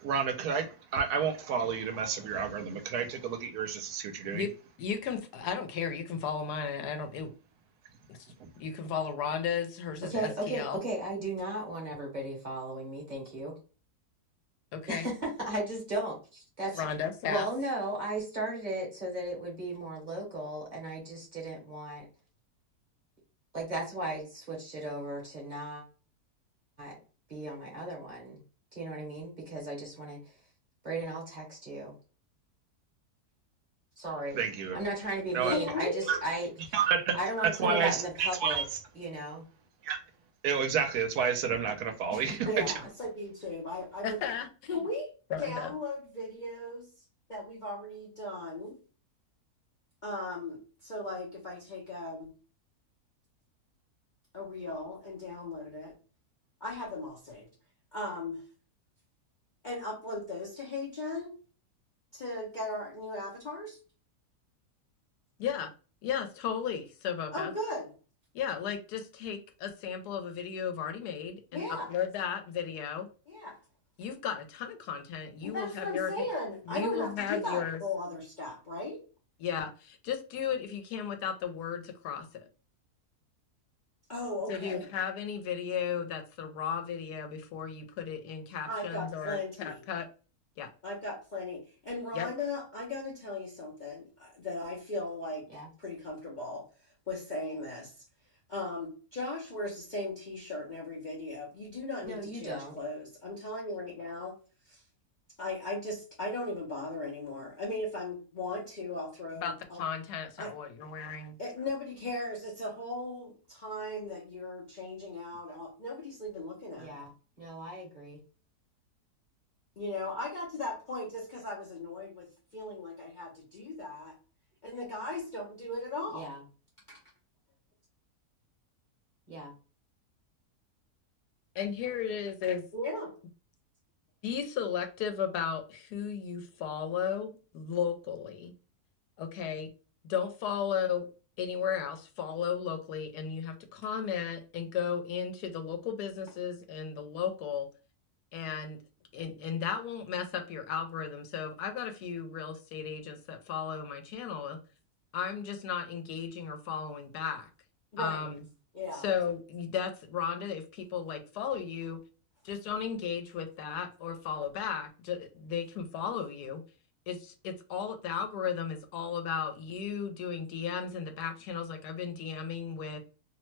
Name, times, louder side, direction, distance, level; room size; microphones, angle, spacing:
voice 1, 0.0-4.5 8.4-8.5 34.3-34.8 35.3-35.5 36.1-36.2 36.7-38.6 39.8-40.0 40.4-42.6, right 6 dB, 75° right, 1.1 m, -30 dB
voice 2, 4.8-7.3 8.1-8.3 8.6-10.8 14.7-15.1 16.7-17.5 44.0-44.5 45.3-45.7 65.4-65.7 66.0-67.5 68.3-71.6 71.9-73.1 74.0-76.3 76.7-77.8 79.4-82.5 84.5-90.1 90.6-90.7 92.1-92.3 109.4-111.4 131.6-132.6 134.2-138.5 139.2-139.7 140.0-141.1 141.4-147.7 148.3-148.8 149.1-154.6 155.1-157.5 158.0-158.4 158.9-162.0 162.4-166.6 167.1-173.0, left 7 dB, 85° left, 1.2 m, -35 dB
voice 3, 10.1-13.6 14.9-16.9 17.2-22.0 23.5-25.8 26.8-27.0 27.3-28.4 28.7-30.2 30.8-31.9 34.0-34.4 34.7-36.8 37.1-38.6 38.9-39.4 42.1-42.5 95.5-95.7 102.0-102.8 116.8-117.1 117.4-118.2 126.1-126.4 129.3-129.5, right 1 dB, 35° right, 0.9 m, -36 dB
voice 4, 35.5-36.2 42.4-44.2 44.7-45.1 45.4-46.9 47.3-48.7 50.0-52.3 54.3-55.9 56.6-57.5 57.9-58.5 59.6-61.4 62.1-63.8 67.3-67.9 71.5-71.9 73.3-73.6 75.4-79.0 84.1-84.9 88.7-89.8 90.8-96.7 97.1-97.9 98.5-104.3 104.7-104.8 105.4-109.8 110.4-110.5 111.4-117.0 119.8-124.1 124.6-126.3 126.9-127.0 132.7-133.1 157.9-158.3 158.7-159.0, left 2 dB, 50° left, 0.6 m, -37 dB
2.8 x 2.1 x 3.0 m
omnidirectional pair, 1.7 m